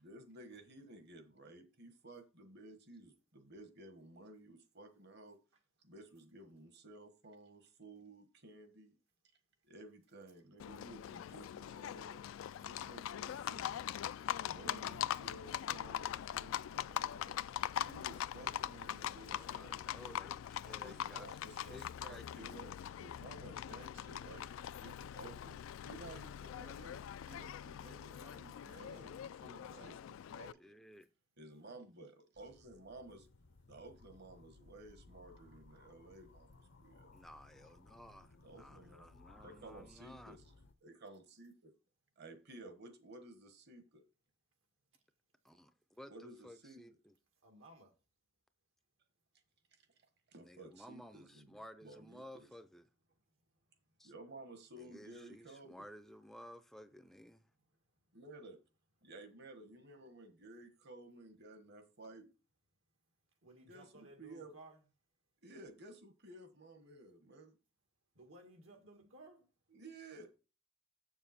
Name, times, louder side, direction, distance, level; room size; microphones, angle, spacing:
voice 1, 0.0-5.4 5.8-9.0 9.6-12.2 12.6-13.9 14.4-17.4 17.8-20.2 20.8-22.7 23.0-24.5 24.8-25.6 25.8-30.7 31.4-33.3 33.7-37.1 38.4-39.1 39.4-40.4 40.8-41.7 42.2-44.0 46.1-46.8 49.7-49.8 50.3-52.5 54.0-55.9 58.1-58.6 59.0-62.3 63.7-64.5 65.4-67.6 69.7-70.4, right 2 dB, 60° right, 1.3 m, -55 dB
Livestock farm animals working animals, 10.6-30.5, left 10 dB, 80° left, 0.3 m, -42 dB
voice 2, 19.3-22.5 30.6-31.1 37.1-40.4 45.4-47.1 50.5-52.8 54.0-54.1 54.7-57.4, equal, ahead, 0.4 m, -55 dB
sound 1, 32.4-40.7, left 3 dB, 65° left, 0.7 m, -62 dB
voice 3, 47.4-47.9 63.4-64.8 68.2-69.5, right 2 dB, 85° right, 1.9 m, -58 dB
7.1 x 7.1 x 4.2 m
head